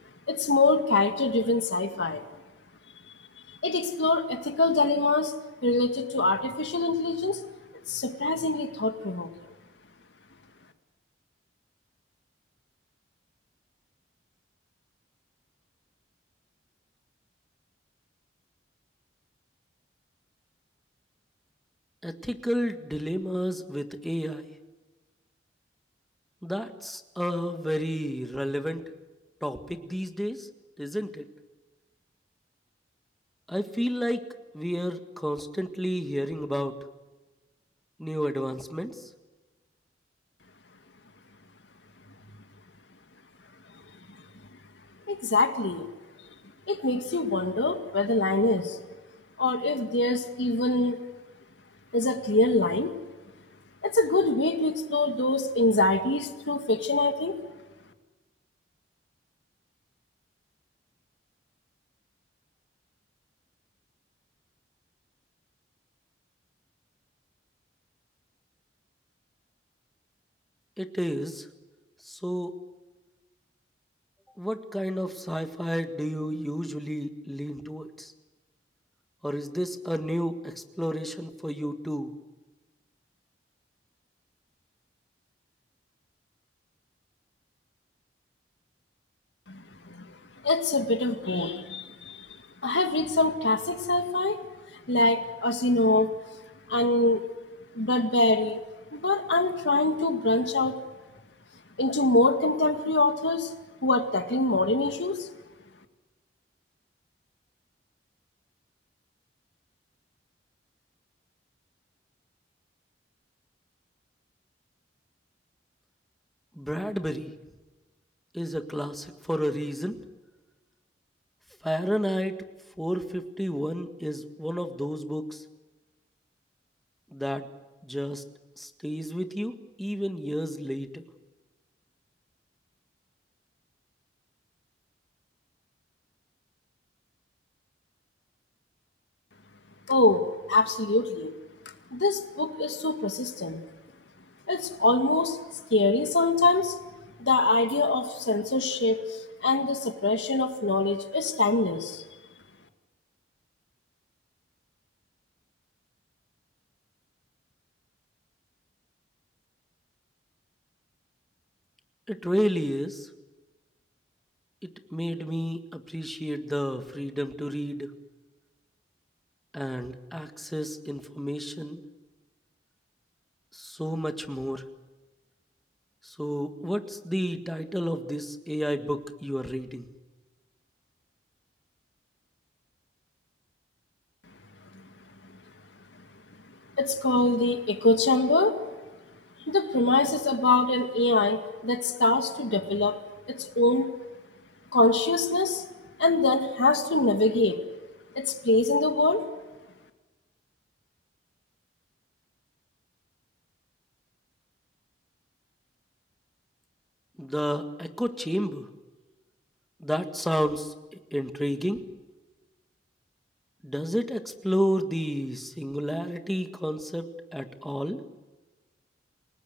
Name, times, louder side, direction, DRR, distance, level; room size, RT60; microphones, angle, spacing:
voice 1, 0.3-2.2 3.6-5.3 5.6-7.4 7.9-9.3 45.1-45.9 46.7-48.8 49.4-51.0 51.9-52.9 53.8-57.4 89.5-90.1 90.4-92.3 92.6-94.4 94.9-96.1 96.7-97.3 97.7-98.6 98.9-100.8 101.8-103.5 103.8-105.3 139.9-141.3 141.9-143.6 144.5-145.4 145.7-146.8 147.2-152.0 186.8-188.6 189.5-193.0 193.3-193.9 194.7-195.6 196.0-197.6 198.2-199.2, left 2 dB, 85° left, 7 dB, 2.1 m, -24 dB
voice 2, 22.0-24.4 26.4-28.8 29.4-30.5 30.8-31.2 33.5-34.2 34.5-36.8 38.0-39.0 70.8-71.5 72.0-72.5 74.4-78.1 79.2-82.1 116.6-117.3 118.3-120.0 121.6-122.4 122.8-125.4 127.1-127.5 127.8-128.2 128.6-129.5 129.8-131.0 162.1-163.1 164.6-167.9 169.5-171.8 173.5-174.6 176.0-179.9 207.2-208.7 209.8-210.7 211.1-211.8 213.6-218.0, equal, ahead, 6 dB, 1.8 m, -31 dB
29.0 x 19.0 x 8.0 m, 1.2 s
head